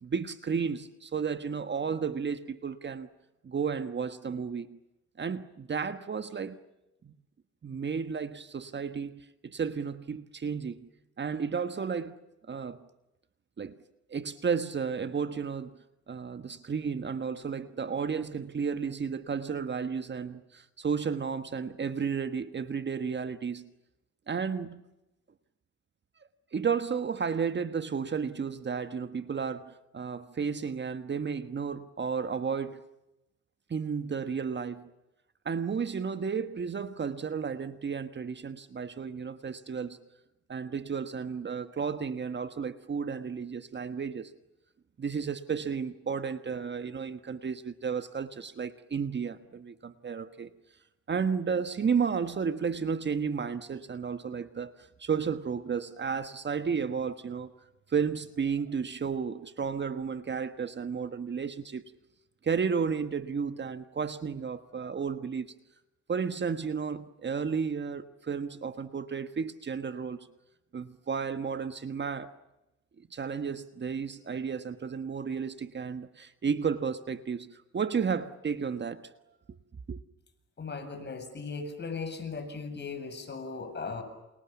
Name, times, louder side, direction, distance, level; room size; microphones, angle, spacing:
voice 1, 0.0-3.1 3.4-4.8 5.2-6.6 7.0-7.1 7.6-10.9 11.2-12.2 12.5-12.9 13.6-13.7 14.1-15.7 16.1-23.7 24.3-24.8 26.5-32.8 33.7-34.9 35.4-40.0 40.5-44.3 45.0-50.5 51.1-57.5 57.9-61.8 62.4-65.5 66.1-70.3 70.7-72.3 73.0-79.3 79.9-80.0, right 6 dB, 35° right, 1.4 m, -33 dB
voice 2, 80.6-84.0, left 4 dB, 35° left, 7.6 m, -37 dB
29.5 x 28.0 x 7.2 m
cardioid pair, 90°, 30 cm